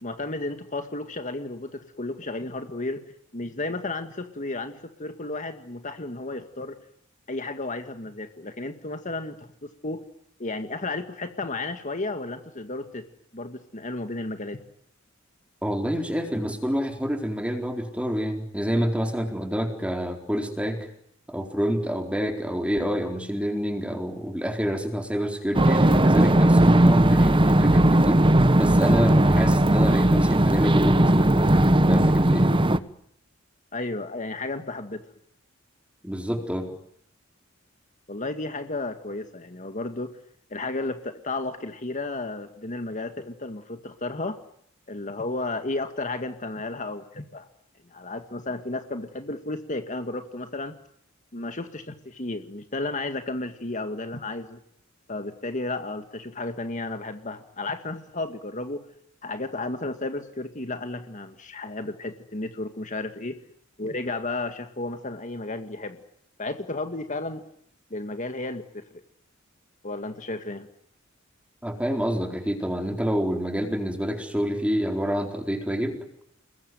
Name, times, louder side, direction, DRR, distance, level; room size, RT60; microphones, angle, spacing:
voice 1, 0.0-3.0 3.3-6.8 7.3-10.0 10.4-13.1 13.3-14.6 33.7-35.0 38.1-40.1 40.5-44.4 44.9-47.5 47.9-50.8 51.3-54.6 55.1-58.9 59.2-63.4 63.8-66.0 66.4-67.4 67.9-69.0 69.8-70.7, left 2 dB, 40° left, 7 dB, 2.0 m, -33 dB
voice 2, 15.6-20.9 21.3-28.2 28.5-31.3 31.9-32.5 36.0-36.7 71.6-76.0, equal, 5° right, 5 dB, 4.3 m, -27 dB
sound 1, 25.5-32.8, right 1 dB, 25° right, 1.2 m, -18 dB
30.0 x 21.0 x 9.4 m, 0.70 s
head